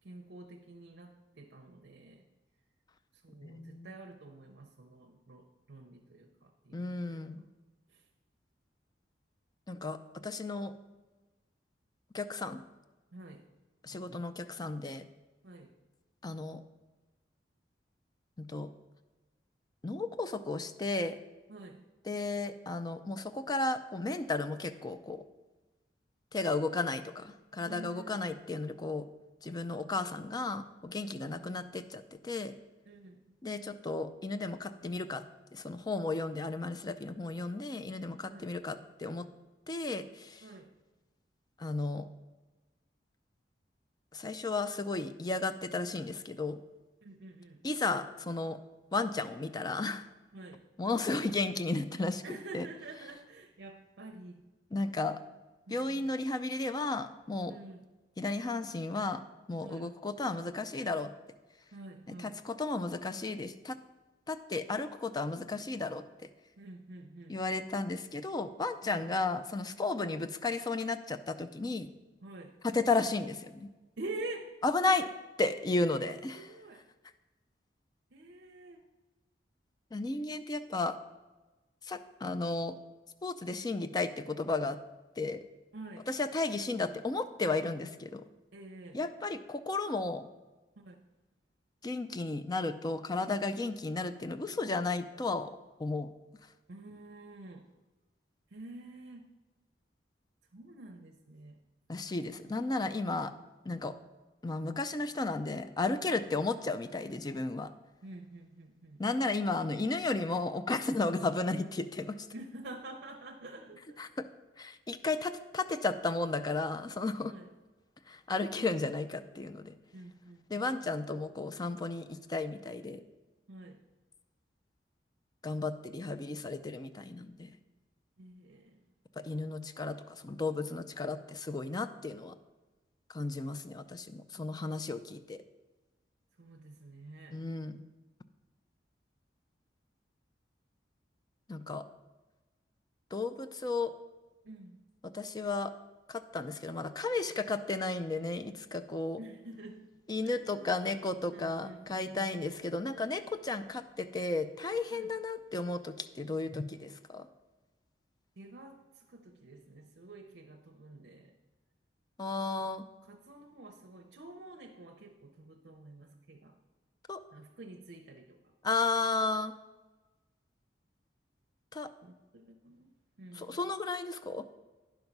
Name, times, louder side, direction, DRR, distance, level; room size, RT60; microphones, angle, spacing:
voice 1, 0.0-2.2 3.1-7.2 7.9-8.1 13.1-13.5 15.4-15.7 21.5-21.9 27.6-28.3 31.0-31.5 32.9-33.4 38.2-38.5 40.4-40.7 47.0-47.6 50.3-50.7 52.2-54.4 55.7-56.1 57.5-57.8 59.6-59.9 60.8-61.1 61.7-62.4 66.6-67.4 68.8-69.1 72.2-72.6 74.0-74.5 74.8-75.0 75.8-76.9 78.1-78.8 85.7-86.1 88.5-89.0 90.8-91.1 96.7-97.7 98.5-99.3 100.5-101.6 106.3-106.4 108.0-109.0 112.3-114.0 117.3-117.5 119.9-121.0 123.5-123.8 128.2-128.8 136.4-137.4 144.4-144.8 149.2-149.9 150.2-150.7 151.3-152.4 154.9-155.1 158.4-161.3 162.5-162.7 163.1-166.6 167.3-168.4 172.0-172.9 173.2-173.6, right 2 dB, 70° right, 2 dB, 0.6 m, -48 dB
voice 2, 3.4-3.9 6.7-7.4 9.7-10.7 12.1-12.6 13.8-15.0 16.2-16.6 18.4-18.7 19.8-21.2 22.1-25.2 26.3-29.1 29.4-32.6 33.4-35.2 35.5-39.3 39.7-40.4 41.6-42.1 44.1-46.6 47.6-48.6 48.9-50.1 50.8-52.2 52.5-52.7 54.7-55.2 55.7-57.5 58.2-59.2 59.5-61.1 62.2-63.8 64.3-66.0 67.3-71.9 72.6-73.7 74.6-75.0 75.4-76.4 79.9-80.9 81.8-82.8 83.2-84.8 85.2-85.4 86.1-88.2 88.9-90.3 91.8-95.5 95.8-96.1 101.9-103.3 103.7-103.9 104.4-107.7 109.0-112.3 114.0-114.2 114.6-117.3 118.1-119.7 120.5-123.0 125.4-127.5 129.2-132.4 133.1-135.4 137.3-137.8 141.5-141.8 143.1-143.9 145.1-145.7 146.1-149.2 150.1-157.3 162.2-162.8 167.1-167.2 168.6-169.5 171.7-171.9 173.4-174.4, left 3 dB, 25° left, 11 dB, 0.4 m, -34 dB
10.5 x 5.3 x 5.9 m, 1.2 s
head